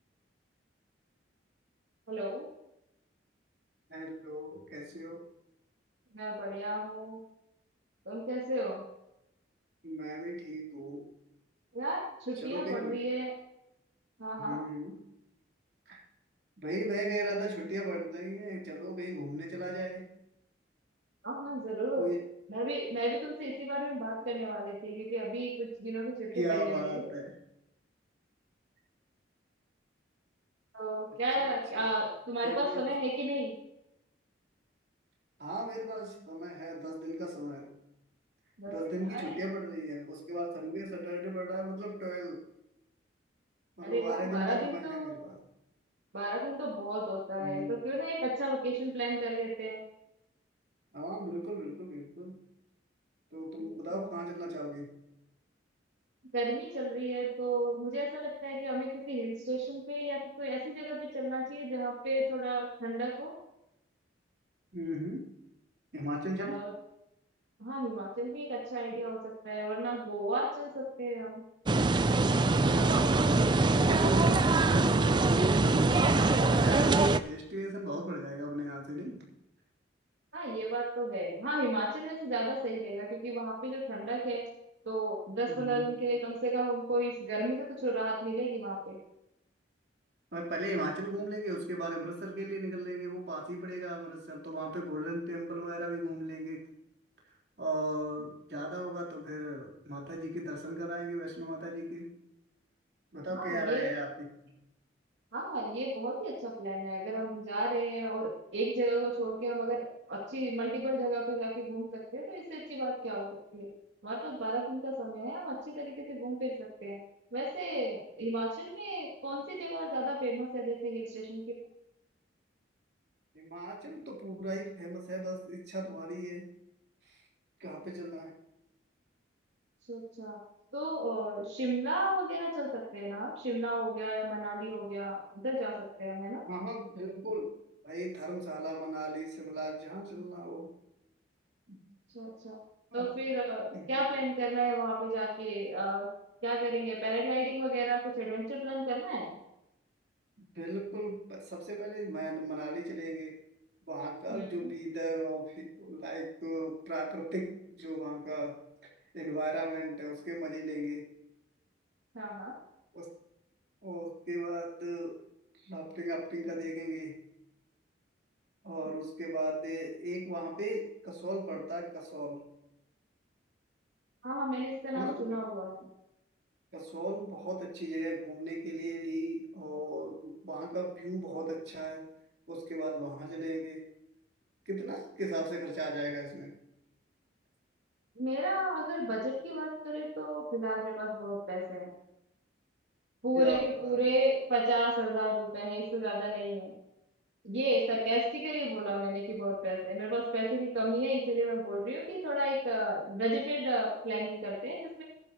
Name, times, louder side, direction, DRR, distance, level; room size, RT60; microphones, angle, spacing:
voice 1, 2.1-2.5 6.1-7.2 8.1-8.8 11.7-13.3 14.2-14.6 21.2-22.1 22.5-27.1 30.7-33.5 38.6-38.7 39.1-39.4 43.8-45.2 46.1-49.8 53.6-54.0 56.3-63.3 66.4-66.7 67.6-69.2 69.4-71.4 80.3-84.4 84.9-89.0 103.3-103.9 105.3-113.3 113.5-113.7 114.0-117.0 117.3-121.4 129.9-130.4 130.7-135.7 136.0-136.4 142.1-142.6 142.9-146.1 146.4-149.4 154.3-154.7 162.1-162.5 174.2-175.9 188.2-191.9 193.2-196.7 197.4-205.0, right 1 dB, 75° right, -5 dB, 2.6 m, -33 dB
voice 2, 3.9-5.2 9.8-11.1 12.4-12.9 14.4-15.0 15.9-16.0 16.6-20.1 21.9-22.2 26.3-27.3 31.4-31.8 32.4-32.8 35.4-37.7 38.7-42.4 43.8-45.4 47.4-47.7 50.9-52.4 53.3-54.9 64.7-65.3 65.9-66.6 72.6-75.2 75.4-79.2 85.5-85.8 90.3-96.6 97.6-102.1 103.1-104.5 123.3-126.5 127.1-127.2 127.6-128.3 136.5-137.5 137.8-140.7 141.7-141.8 142.9-143.1 143.7-143.9 150.4-153.3 153.9-158.6 159.1-161.1 162.9-163.1 163.8-165.2 165.6-167.2 168.6-172.4 174.9-175.2 176.7-182.0 182.5-183.8 184.7-186.5 193.3-194.0, right 1 dB, 60° right, -3 dB, 3.6 m, -37 dB
sound 1, 71.7-77.2, right 3 dB, 25° right, 0.4 m, -24 dB
15.0 x 11.0 x 3.0 m, 0.84 s
head